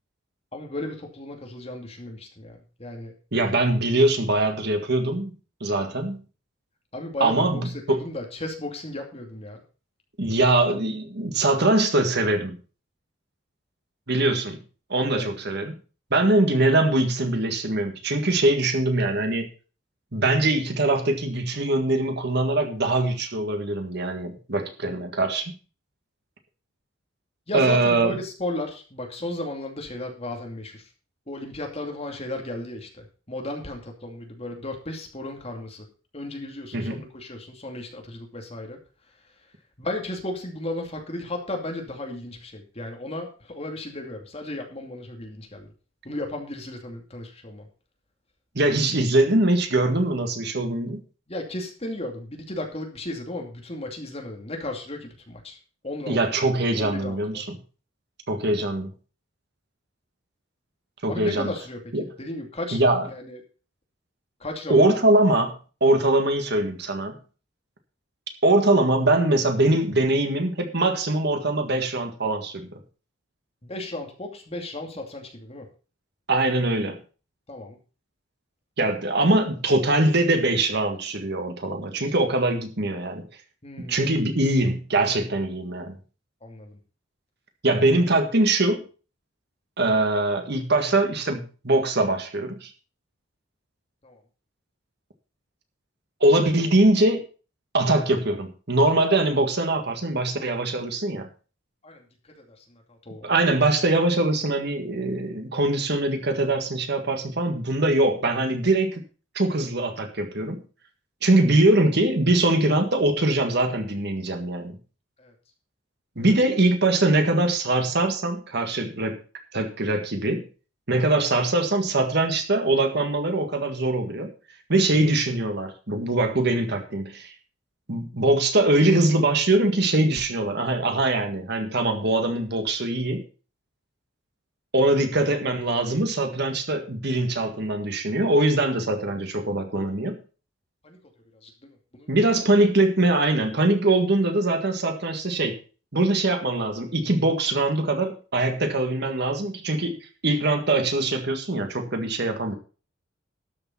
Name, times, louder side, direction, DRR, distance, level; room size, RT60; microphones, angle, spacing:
voice 1, 0.5-3.1 6.9-9.6 15.1-15.3 27.5-30.9 31.3-35.9 36.1-38.8 39.8-45.7 46.0-47.7 51.3-55.6 55.8-56.2 56.8-57.4 61.1-62.8 63.1-63.4 64.4-64.8 73.6-75.7 77.5-77.8 83.6-84.1 86.4-86.8 94.0-94.2 101.8-102.0 102.4-103.3 115.2-115.3 116.4-116.5 124.9-125.1 140.8-141.0 141.4-142.1 152.3-152.4, left 1 dB, 30° left, 2 dB, 2.6 m, -35 dB
voice 2, 3.3-5.3 5.6-6.2 7.2-8.0 10.2-12.6 14.1-14.6 14.9-15.7 16.1-19.5 20.1-25.5 27.5-28.2 36.7-37.0 48.6-51.0 56.1-57.5 58.3-58.9 61.0-61.5 61.9-62.0 62.7-63.1 64.7-65.6 65.8-67.2 68.4-72.8 76.3-77.0 78.8-83.3 83.8-86.0 87.6-88.8 89.8-92.7 96.2-97.2 97.7-101.3 103.2-109.0 109.4-110.6 111.2-114.8 116.2-119.2 119.5-120.5 120.9-124.3 124.7-127.3 127.9-133.2 134.7-140.2 142.1-145.5 145.9-150.0 150.2-152.5, right 2 dB, 55° right, 6 dB, 1.8 m, -22 dB
12.5 x 6.8 x 5.6 m, 0.36 s
head